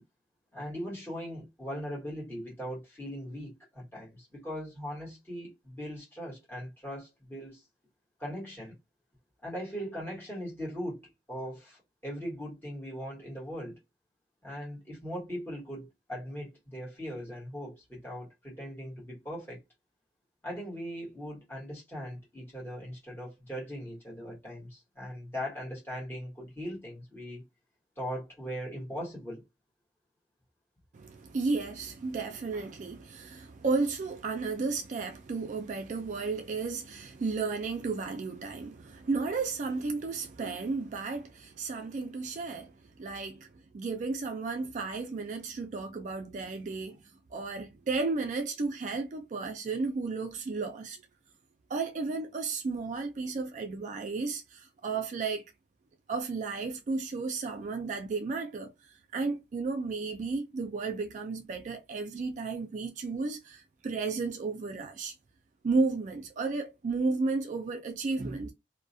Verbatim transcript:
and even showing vulnerability without feeling weak at times, because honesty builds trust and trust builds connection. And I feel connection is the root of every good thing we want in the world. And if more people could admit their fears and hopes without pretending to be perfect, I think we would understand each other instead of judging each other at times. And that understanding could heal things we thought were impossible. Yes, definitely. Also, another step to a better world is learning to value time. Not as something to spend, but something to share. Like giving someone five minutes to talk about their day, or ten minutes to help a person who looks lost, or even a small piece of advice of like of life to show someone that they matter. And you know, maybe the world becomes better every time we choose presence over rush, movements or uh, movements over achievements.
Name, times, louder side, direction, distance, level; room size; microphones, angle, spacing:
voice 1, 0.5-7.6 8.2-8.7 9.4-13.8 14.4-19.6 20.4-27.4 28.0-29.4, equal, 10° left, 1.1 m, -39 dB
voice 2, 30.9-43.5 43.7-47.0 47.3-51.0 51.7-55.4 56.1-65.1 65.6-68.5, right 4 dB, 45° right, 0.3 m, -33 dB
2.3 x 2.0 x 2.6 m
head